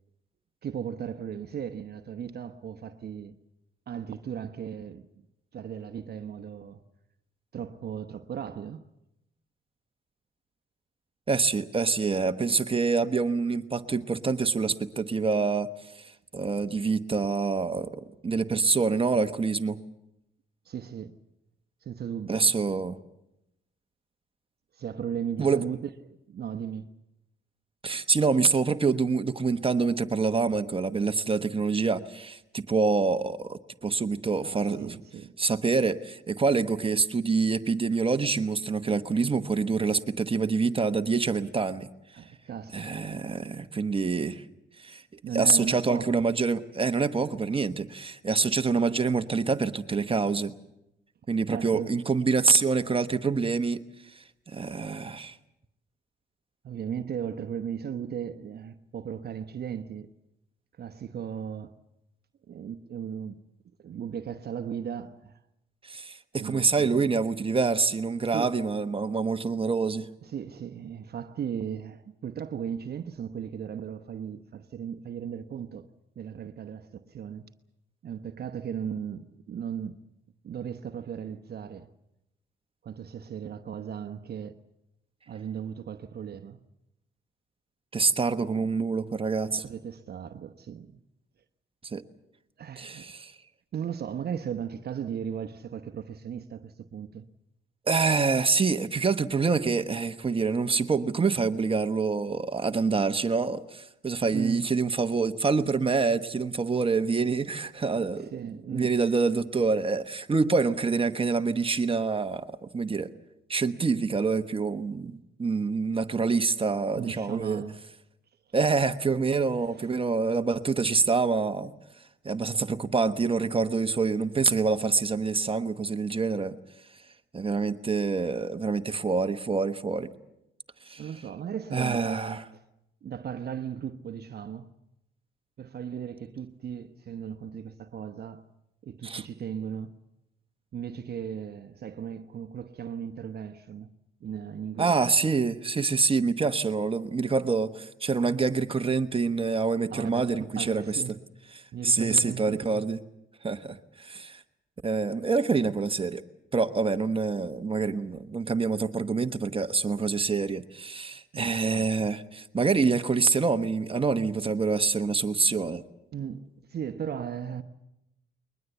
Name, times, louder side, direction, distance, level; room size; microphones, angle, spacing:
voice 1, 0.6-3.4 3.9-5.0 5.5-6.8 7.5-8.8 20.6-21.1 21.8-22.6 24.7-26.9 34.4-35.3 42.1-43.0 45.2-46.2 51.5-52.0 56.6-60.1 60.8-61.7 62.5-63.4 63.8-65.3 66.3-67.1 68.3-68.5 70.2-75.9 76.2-77.5 78.0-80.0 80.4-81.9 82.8-84.6 85.3-86.6 89.5-91.0 92.6-93.1 93.7-97.3 104.3-104.7 108.2-109.0 117.0-117.8 119.6-120.0 131.0-132.6 133.0-134.7 135.6-138.4 138.8-139.9 140.7-143.9 144.2-144.9 149.9-151.2 151.7-152.8 154.1-154.2 161.3-162.2 166.1-167.6, right 8 dB, 55° right, 1.0 m, -36 dB
voice 2, 11.3-15.7 15.9-19.8 22.3-23.0 25.4-25.6 27.8-35.0 35.4-41.9 42.7-44.4 44.8-45.0 45.3-50.5 51.3-53.8 54.1-55.4 65.8-70.1 87.9-89.7 91.9-92.0 92.8-93.3 97.9-108.4 108.7-113.1 113.5-117.6 118.5-121.7 122.2-126.6 127.3-130.1 130.9-131.0 131.7-132.4 139.0-139.2 144.8-151.0 151.8-153.0 153.4-154.4 154.8-156.2 156.5-165.8, right 4 dB, 25° right, 1.2 m, -26 dB
22.0 x 20.5 x 8.1 m
cardioid pair, 90°, 20 cm